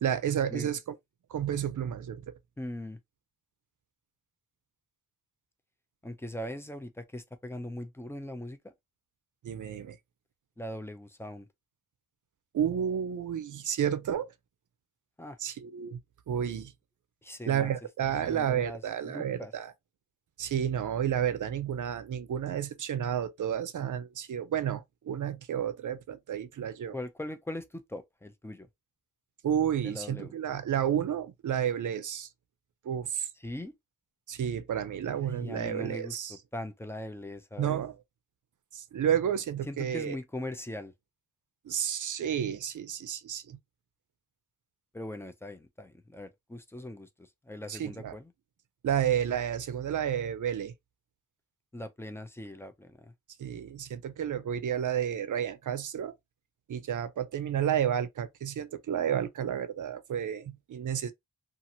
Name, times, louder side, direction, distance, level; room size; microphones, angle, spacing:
voice 1, 0.0-0.8 1.3-2.3 9.4-10.0 12.5-14.3 15.4-16.0 16.3-16.7 17.5-19.7 20.4-26.9 29.4-32.3 32.8-33.3 34.3-36.4 37.6-38.0 38.7-40.2 41.6-43.6 47.7-48.2 48.8-50.7 53.4-56.1 56.7-61.1, right 9 dB, 65° right, 0.5 m, -31 dB
voice 2, 2.6-3.0 6.0-8.7 10.6-11.5 15.2-15.4 17.2-17.7 18.3-19.5 26.9-28.7 29.8-30.4 33.4-33.7 35.3-37.8 39.7-40.9 44.9-48.3 51.7-53.1, left 1 dB, 10° left, 0.3 m, -40 dB
2.7 x 2.5 x 2.6 m
wide cardioid pair, 145°, 34 cm